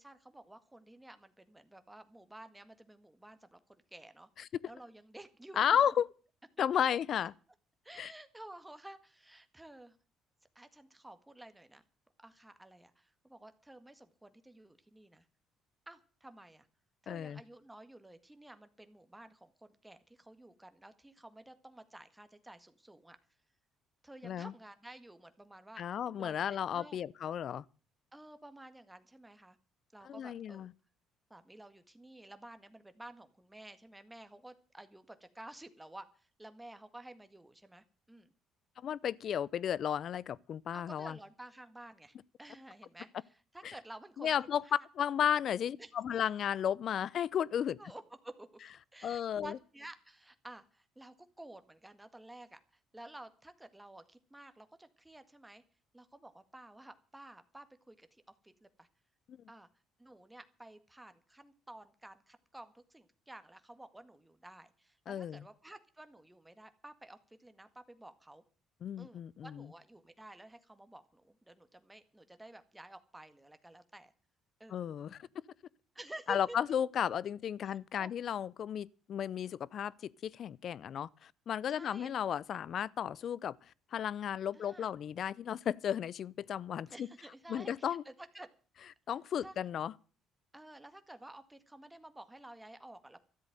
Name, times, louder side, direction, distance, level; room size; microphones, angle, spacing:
voice 1, 0.0-4.3 4.7-5.8 7.2-7.3 7.8-10.0 10.6-11.8 12.2-15.3 15.9-16.7 17.0-23.2 24.0-27.0 28.1-29.6 29.9-30.7 31.3-38.3 40.7-44.9 45.8-45.9 47.8-48.5 48.9-52.6 52.9-55.6 55.9-58.9 59.5-59.7 60.0-68.4 69.0-74.1 74.6-74.9 76.0-76.6 77.7-78.1 81.7-82.1 84.5-84.9 86.9-88.5 89.4-89.6 90.5-93.2, right 1 dB, 10° right, 1.8 m, -52 dB
voice 2, 5.6-6.1 6.6-7.3 8.0-8.1 17.1-17.4 24.2-24.5 25.8-27.6 30.0-30.7 38.8-41.2 43.6-43.7 44.2-44.6 44.9-47.8 49.0-49.6 65.1-65.5 68.8-69.7 74.7-75.3 76.3-83.5 83.9-87.1 87.5-88.0 89.1-89.9, left 9 dB, 55° left, 0.6 m, -34 dB
13.5 x 7.9 x 9.1 m
supercardioid pair, 80°, 0 cm